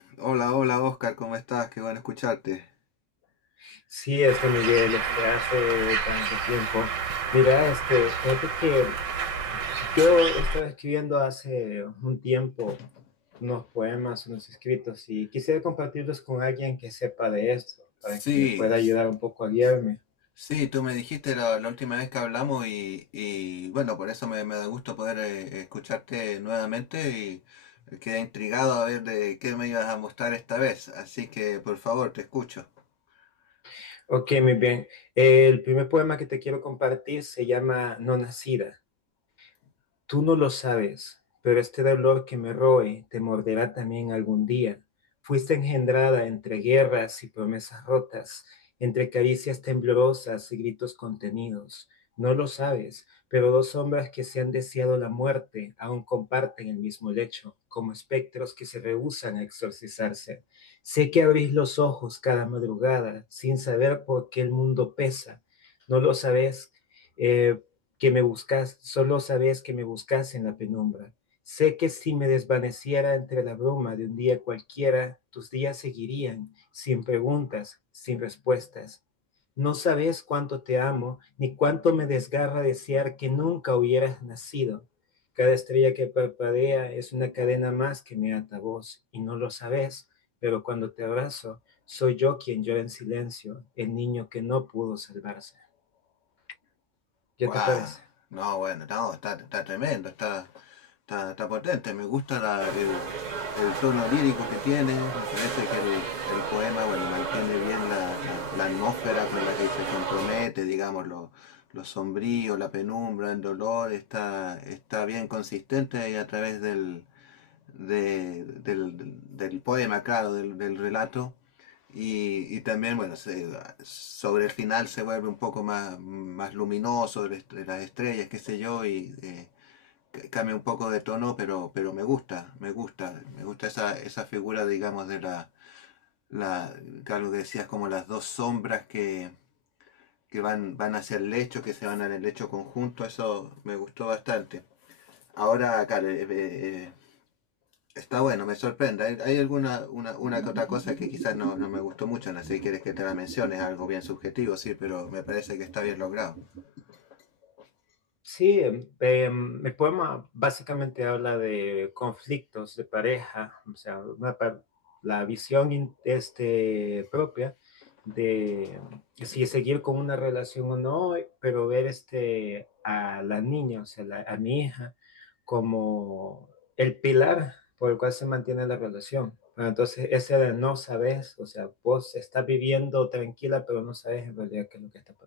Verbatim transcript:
Hola, hola Oscar, ¿cómo estás? Qué bueno escucharte. Sí, este Miguel, este, hace tanto tiempo. Mira, este, fíjate que yo estaba escribiendo hace un tiempo unos poemas, unos escritos, y quisiera compartirlos con alguien que sepa de esto, para que me pueda Sí, ayudar un poco a guiarme. sí, tú me dijiste la, la última vez que hablamos y, y, bueno, por eso me, me da gusto poder eh, escucharte nuevamente y quedé intrigado a ver de qué me ibas a mostrar esta vez, así que por favor, te escucho. Ok, muy bien. El primer poema que te quiero compartir se llama No Nacida. Tú no lo sabes, pero este dolor que me roe te morderá también algún día. Fuiste engendrada entre guerras y promesas rotas, entre caricias temblorosas y gritos contenidos. No lo sabes, pero dos sombras que se han deseado la muerte aún comparten el mismo lecho, como espectros que se rehúsan a exorcizarse. Sé que abrís los ojos cada madrugada sin saber por qué el mundo pesa. No lo sabes, eh, que me buscas, solo sabes que me buscas en la penumbra. Sé que si me desvaneciera entre la bruma de un día cualquiera, tus días seguirían, sin preguntas, sin respuestas. No sabes cuánto te amo, ni cuánto me desgarra desear que nunca hubieras nacido. Cada estrella que parpadea es una cadena más que me ata a vos, y no lo sabes, pero cuando te abrazo, soy yo quien llora en silencio, el niño que no pudo salvarse. ¿Qué te Wow, parece? no, bueno, no, está, está tremendo, está, está, está potente, me gusta la- el, el tono lírico que tiene, me parece que el, el poema, bueno, mantiene bien la, la- la atmósfera con la que se compromete, digamos, lo, lo sombrío, la penumbra, el dolor, está, está bien consistente y a través del, de- del, del poema, claro, del, del relato. Y, y también, bueno, se- sobre el final se vuelve un poco más, más luminoso, de est- de las estrellas, qué sé yo, y eh, ca- cambia un poco de tono, pero, pero me gusta, me gusta, me gusta esa, esa figura, digamos, de la, la, claro que decías, como las dos sombras que, que van, van hacia el lecho, que se van en el lecho conjunto, eso me gustó bastante. Ahora, claro, eh, eh, está bueno, me sorprende. Hay, hay alguna una, una que otra cosa que quizás no, no me gustó mucho, no sé si quieres que te la mencione, es algo bien subjetivo, sí, pero me parece que está bien logrado. Sí, eh, el poema básicamente habla de conflictos de pareja, o sea, una pa- la visión in- este, propia de si seguir con una relación o no, pero ver este, a la niña, o sea, la- a mi hija, como el pilar por el cual se mantiene la relación. Bueno, entonces, ese de no sabes, o sea, vos estás viviendo tranquila, pero no sabes en realidad qué es lo que está pasando.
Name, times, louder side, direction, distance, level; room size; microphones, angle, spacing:
voice 1, 0.2-2.7 12.7-12.9 18.1-18.7 20.4-32.6 97.4-97.9 98.3-117.5 117.7-121.3 121.6-129.7 130.1-135.9 136.3-139.4 140.3-144.6 145.1-147.0 148.0-156.4 156.9-157.0 168.1-168.2 169.2-169.4, left 10 dB, 75° left, 1.0 m, -30 dB
voice 2, 3.6-6.9 7.3-9.0 9.9-12.8 13.4-17.6 18.0-20.0 33.6-38.7 40.1-41.1 41.4-44.8 45.3-48.4 48.8-51.8 52.2-53.0 53.3-57.4 57.7-60.4 60.9-65.4 65.9-66.6 67.2-67.6 68.0-71.1 71.5-76.5 76.7-77.7 78.0-78.9 79.6-84.8 85.4-90.0 90.4-91.5 91.9-95.5 97.4-97.9 158.3-163.6 163.8-164.6 165.0-167.5 168.1-174.9 175.5-176.4 176.8-179.3 179.6-184.9, left 5 dB, 45° left, 0.7 m, -26 dB
Bird, 4.3-10.6, right 5 dB, 90° right, 1.1 m, -29 dB
sound 1, 102.6-110.5, right 6 dB, 45° right, 0.6 m, -32 dB
sound 2, 150.2-151.8 152.4-156.6, right 8 dB, 5° left, 0.9 m, -37 dB
2.4 x 2.3 x 2.5 m
omnidirectional pair, 1.3 m